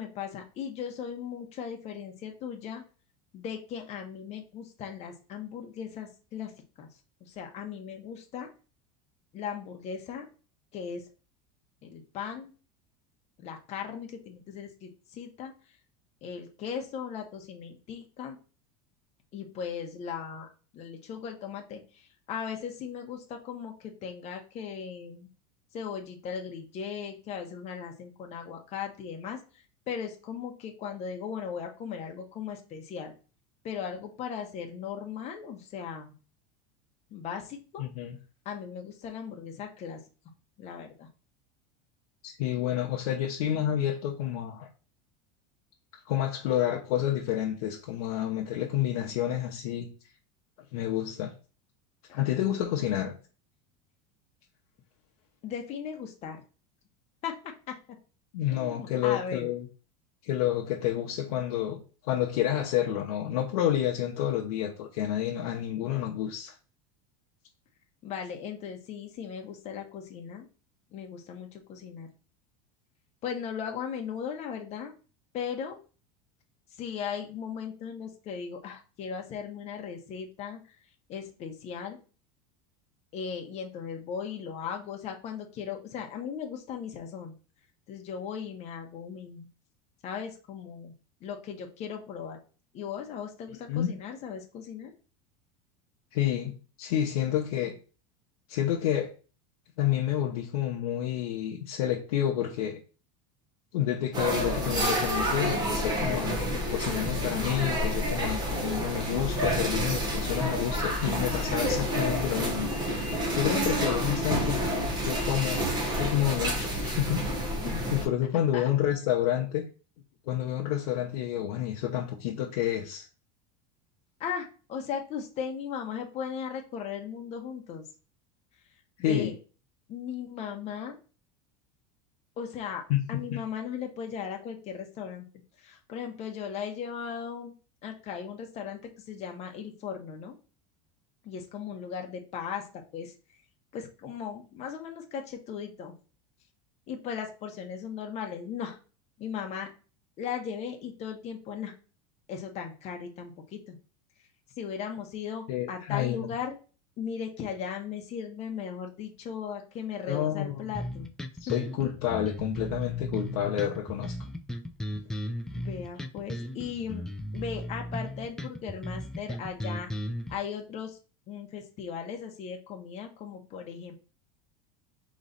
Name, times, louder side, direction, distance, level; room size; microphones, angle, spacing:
voice 1, 0.0-2.8 3.3-6.5 6.8-6.9 7.2-8.5 9.3-10.3 10.7-11.1 11.8-12.5 13.4-15.5 16.2-18.4 19.3-25.3 25.7-33.1 33.6-36.1 37.1-37.8 38.4-40.0 40.6-41.1 52.1-52.2 55.4-56.4 57.2-57.8 58.5-59.5 68.0-70.5 70.9-72.1 73.2-74.9 75.3-75.8 76.8-80.8 81.1-82.0 83.1-87.3 87.9-89.5 90.0-90.9 91.2-92.4 92.7-94.9 117.6-117.9 118.5-118.7 124.2-127.9 129.0-129.4 129.9-131.0 132.4-135.3 135.6-137.5 137.8-140.4 141.2-143.1 143.7-145.9 146.9-148.8 149.2-149.7 150.2-151.7 152.3-153.8 154.6-156.6 157.0-161.1 161.5-161.7 165.6-167.0 167.3-169.9 170.3-171.0 171.3-173.9, left 7 dB, 35° left, 0.9 m, -37 dB
voice 2, 37.8-38.2 42.2-44.7 46.0-49.9 50.7-51.3 52.1-53.1 58.3-59.7 60.2-66.5 93.7-93.9 96.1-97.8 98.5-99.1 99.8-102.8 103.7-112.7 113.3-114.7 115.0-115.6 116.0-117.2 117.7-119.6 120.3-123.1 129.0-129.3 132.9-133.4 155.5-156.3 160.1-160.7 161.4-164.1, left 11 dB, 85° left, 0.8 m, -29 dB
sound 1, 104.1-118.1, equal, 25° right, 1.0 m, -29 dB
sound 2, 160.7-170.3, equal, 5° left, 0.3 m, -36 dB
4.0 x 3.1 x 3.9 m
supercardioid pair, 145°, 18 cm